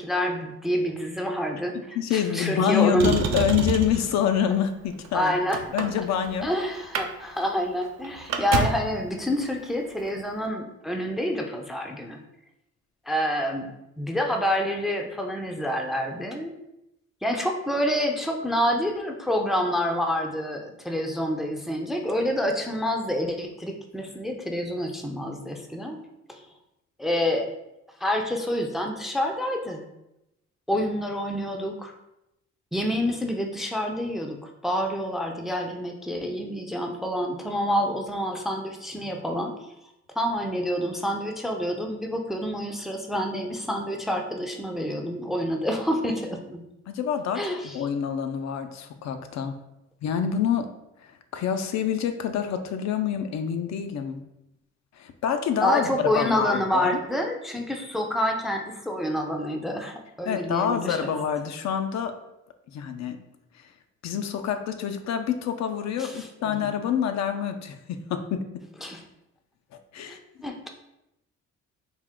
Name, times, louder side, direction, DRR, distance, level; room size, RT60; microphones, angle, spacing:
voice 1, 0.0-3.2 5.1-5.6 6.4-12.2 13.1-13.7 14.0-16.6 17.2-26.0 26.3-26.4 27.0-27.5 28.0-29.8 30.7-32.0 32.7-39.5 40.2-46.6 47.3-47.8 55.6-61.1 66.0-66.7 68.8-69.0 70.1-70.7, equal, ahead, 2 dB, 0.4 m, -28 dB
voice 2, 1.9-5.4 5.7-6.5 46.9-47.5 47.7-49.5 50.0-50.7 51.0-54.2 54.9-57.0 60.3-62.1 62.7-63.2 63.5-63.7 64.0-68.5 69.9-70.2, left 8 dB, 65° left, 7 dB, 0.4 m, -27 dB
Motor vehicle (road), 3.0-4.1 4.9-6.4 6.8-7.1 7.4-7.5 7.8-8.9 10.0-10.1, right 5 dB, 60° right, 0.5 m, -27 dB
3.5 x 2.4 x 3.6 m, 0.87 s
cardioid pair, 90°, 30 cm